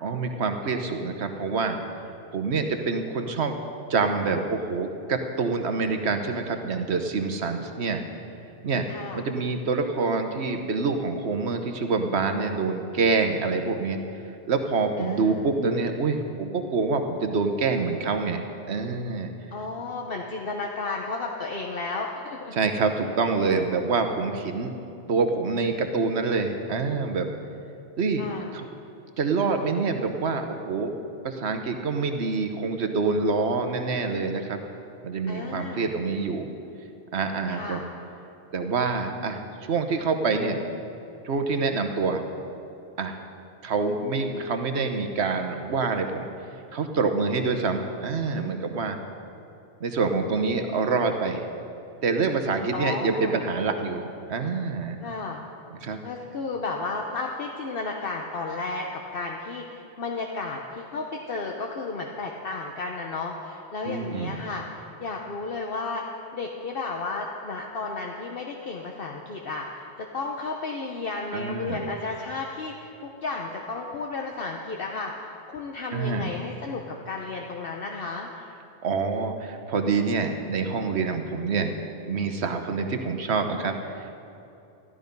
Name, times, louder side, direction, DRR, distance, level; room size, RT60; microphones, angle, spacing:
voice 1, 0.0-1.8 2.3-3.5 3.9-8.0 8.6-8.9 9.2-14.0 14.5-19.3 22.5-24.7 25.1-27.3 28.0-28.2 28.5-28.7 29.2-30.9 31.2-34.6 35.0-36.5 37.1-37.8 38.5-39.4 39.7-40.6 41.2-42.2 43.0-43.2 43.6-46.3 46.7-49.0 49.8-51.5 52.0-54.0 54.3-55.0 55.8-56.0 63.8-64.4 71.3-71.8 75.9-76.3 78.8-81.7 82.1-84.1, right 4 dB, 75° right, 6 dB, 1.3 m, -26 dB
voice 2, 8.9-9.2 15.0-15.4 19.5-22.6 28.2-28.6 35.3-35.9 37.5-37.8 52.7-53.4 55.0-55.4 56.0-66.0 66.3-78.3, left 3 dB, 60° left, 0 dB, 1.1 m, -33 dB
12.5 x 12.5 x 5.3 m, 2.7 s
omnidirectional pair, 1.1 m